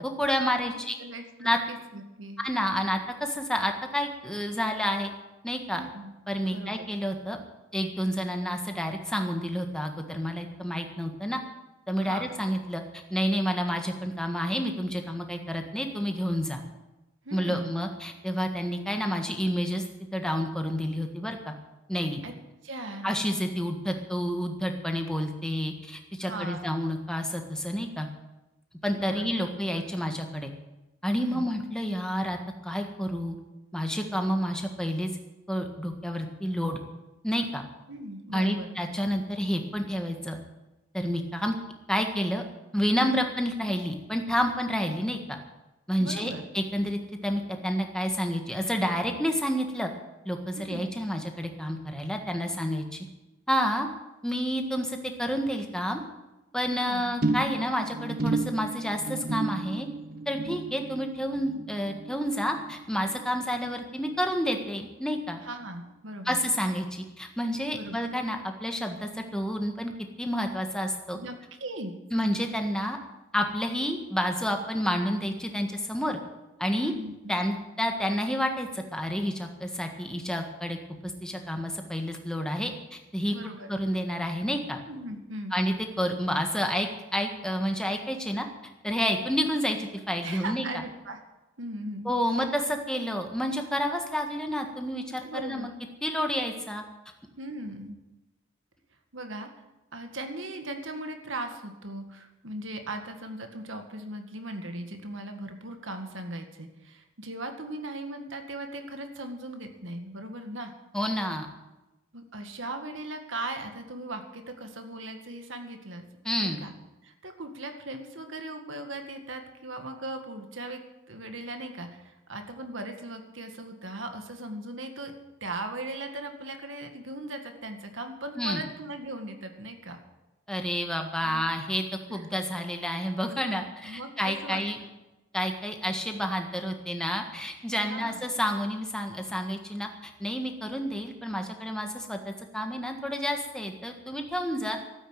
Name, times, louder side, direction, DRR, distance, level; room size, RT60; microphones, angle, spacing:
voice 1, 0.0-0.9 1.4-1.6 2.4-5.1 5.4-5.8 6.3-7.4 7.7-11.4 11.9-16.6 17.3-19.8 20.1-21.5 21.9-22.2 23.0-28.1 28.8-30.5 31.0-32.4 32.6-33.3 33.7-35.1 35.5-36.8 37.2-37.6 38.3-40.4 40.9-41.6 41.9-42.4 42.7-45.4 45.9-49.9 50.2-53.0 53.5-53.9 54.2-56.0 56.5-59.9 60.2-65.4 66.2-69.9 70.2-71.2 72.1-73.0 73.3-76.2 76.6-76.9 77.3-80.8 81.0-83.3 83.7-84.8 85.5-88.5 88.8-90.6 92.0-95.7 96.0-96.8 110.9-111.5 116.2-116.6 128.4-128.6 130.5-131.8 132.1-134.8 135.3-144.8, equal, 5° left, 4 dB, 1.5 m, -29 dB
voice 2, 1.0-2.4 5.7-6.1 6.5-6.8 12.0-12.3 17.2-17.7 22.2-22.3 22.6-23.1 26.2-26.7 29.1-29.5 31.2-31.5 37.9-38.8 43.1-43.3 46.0-46.4 50.6-50.8 56.8-57.1 65.4-66.4 67.7-68.0 71.1-71.9 76.8-77.4 83.3-83.7 84.9-85.6 90.2-91.2 91.6-92.1 95.1-95.8 97.4-98.0 99.1-99.5 99.9-110.7 112.1-116.0 116.4-116.7 117.0-120.8 121.1-125.1 125.4-130.0 131.2-131.5 132.1-132.2 133.8-134.9 137.8-138.3, right 1 dB, 70° right, 6 dB, 1.9 m, -38 dB
sound 1, 57.2-63.8 64.1-64.5 64.8-64.9, right 2 dB, 45° right, 1.4 m, -33 dB
13.0 x 9.4 x 9.0 m, 1.0 s
head